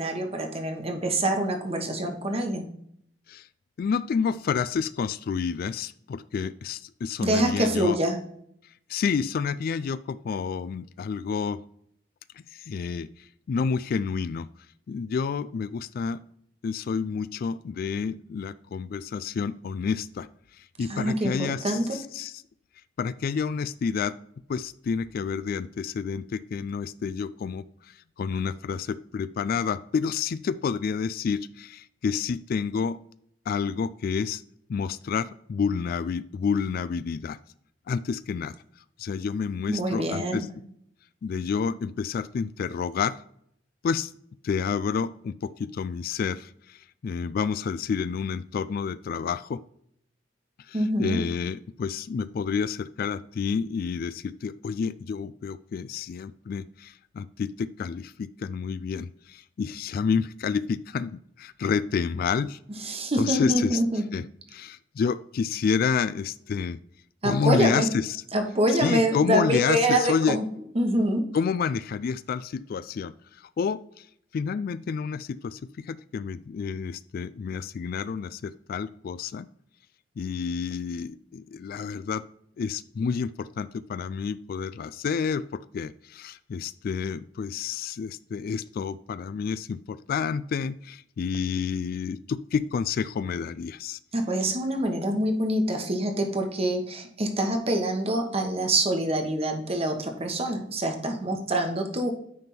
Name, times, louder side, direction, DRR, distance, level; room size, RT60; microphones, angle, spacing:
voice 1, 0.0-2.6 7.2-8.2 20.9-22.0 39.7-40.5 50.7-51.2 62.8-64.0 67.2-67.9 68.3-70.4 70.7-71.2 94.1-102.1, right 1 dB, 35° right, 4 dB, 1.2 m, -25 dB
voice 2, 3.8-8.0 8.9-11.6 12.5-13.1 13.5-14.5 14.9-16.2 16.6-20.3 20.8-22.4 23.0-24.1 24.5-33.0 33.5-34.4 34.7-37.4 37.9-38.5 39.0-40.5 41.2-43.2 43.8-44.1 44.4-49.6 50.7-62.6 63.2-63.8 64.1-64.3 64.5-66.8 67.2-68.2 68.8-70.4 71.3-73.1 73.4-74.1 74.3-79.5 80.2-82.2 82.6-94.0, left 6 dB, 50° left, 16 dB, 0.3 m, -29 dB
9.5 x 3.5 x 4.3 m, 0.69 s
head